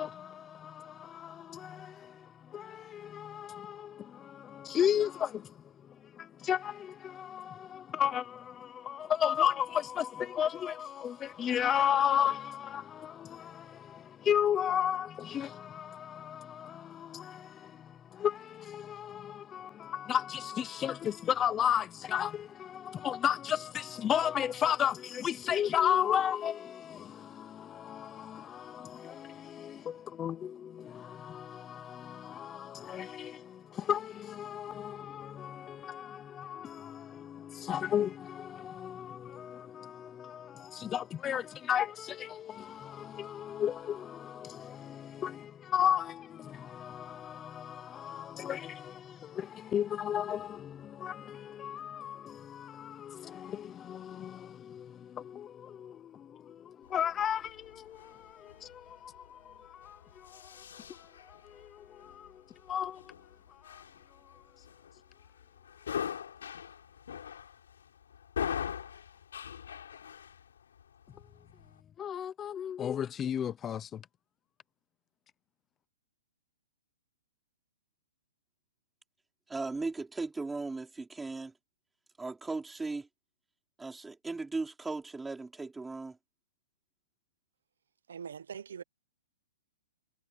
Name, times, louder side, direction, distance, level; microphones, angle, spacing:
voice 1, 0.0-63.8 64.1-64.7 71.1-71.3 72.0-74.1, left 9 dB, 10° left, 0.5 m, -34 dB
sound 1, 56.8-71.8, left 8 dB, 75° left, 7.9 m, -43 dB
voice 2, 79.5-81.5 82.2-83.1 83.8-86.2, right 3 dB, 5° right, 4.1 m, -37 dB
voice 3, 88.1-88.8, right 7 dB, 85° right, 1.0 m, -42 dB
hypercardioid pair, 180°, 0 cm